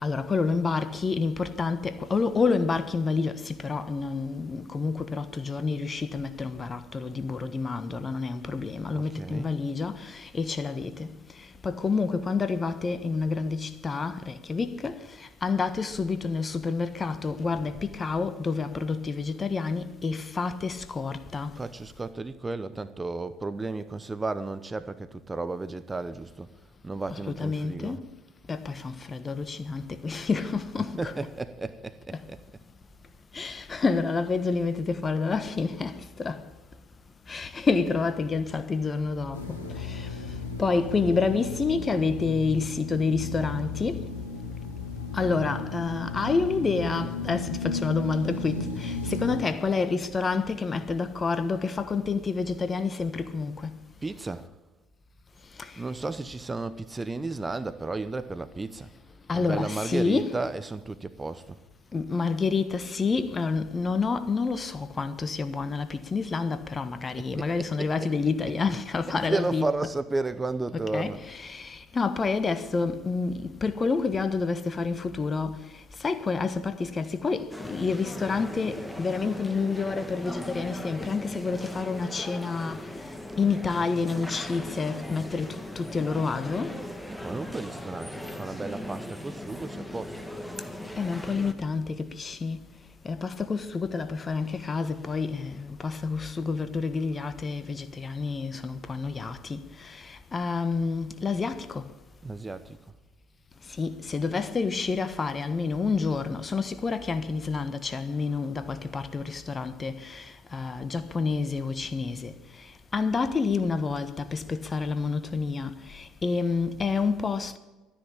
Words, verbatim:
allora quello lo imbarchi, l'importante, o lo, o lo imbarchi in valigia, sì però non, comunque per otto giorni riuscite a mettere un barattolo di burro di mandorla, non è un problema, lo okay. mettete in valigia e ce l'avete. Poi comunque quando arrivate in una grande città, Reykjavik, andate subito nel supermercato Guarda e Picao dove ha prodotti vegetariani e fate scorta. Faccio scorta di quello, tanto problemi a conservare non c'è perché è tutta roba vegetale, giusto? Non va tenuto in frigo. Beh, poi fa un freddo allucinante, quindi comunque. Allora la peggio li mettete fuori dalla finestra e li trovate ghiacciati il giorno dopo. Poi quindi bravissimi che avete il sito dei ristoranti. Allora, uh, hai un'idea? Adesso ti faccio una domanda quiz. Secondo te qual è il ristorante che mette d'accordo, che fa contenti i vegetariani sempre e comunque? Pizza. Non so se ci sono pizzerie in Islanda, però io andrei per la pizza. Allora, bella margherita sì. E sono tutti a posto. Margherita sì, non, ho, non lo so quanto sia buona la pizza in Islanda, però magari, magari sono arrivati degli italiani a fare la pizza. Lo farò sapere quando okay. torno. No, poi adesso, per qualunque viaggio doveste fare in futuro, sai qual, adesso a parte i scherzi, qual è il ristorante veramente migliore per vegetariani sempre, anche se volete fare una cena in Italia, in amicizie, mettere t- tutti a loro agio? Qualunque ristorante che fa una bella pasta col sugo c'è posto. Eh, ma è un po' limitante, capisci? La pasta col sugo te la puoi fare anche a casa e poi eh, pasta col sugo, verdure grigliate, i vegetariani sono un po' annoiati. Um, l'asiatico. L'asiatico. Sì, se doveste riuscire a fare almeno un giorno, sono sicura che anche in Islanda c'è almeno da qualche parte un ristorante uh, giapponese o cinese. Andate lì una volta per spezzare la monotonia e um, è un posto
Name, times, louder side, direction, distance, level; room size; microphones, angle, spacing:
voice 1, 0.0-11.1 11.6-15.0 15.4-21.5 27.1-28.0 28.5-31.1 32.1-32.2 33.3-36.4 37.3-39.6 39.9-40.1 40.6-44.0 45.1-53.7 55.6-55.7 59.3-60.3 61.9-69.7 70.7-75.6 76.0-82.8 83.4-86.7 91.0-92.6 93.0-100.0 100.3-101.8 103.8-110.3 110.5-112.3 112.9-117.6, left 4 dB, 30° left, 1.2 m, -28 dB
voice 2, 8.9-9.5 21.5-26.5 26.8-28.0 30.8-32.4 54.0-54.5 55.8-58.9 59.3-61.6 67.2-67.9 68.5-68.6 69.1-71.2 87.1-90.2 102.2-102.8, right 3 dB, 20° right, 0.9 m, -33 dB
sound 1, 39.3-49.4, left 3 dB, 85° left, 1.9 m, -35 dB
sound 2, 77.5-91.5, left 1 dB, 5° left, 1.6 m, -39 dB
12.5 x 10.0 x 8.5 m
hypercardioid pair, 60°, 0 cm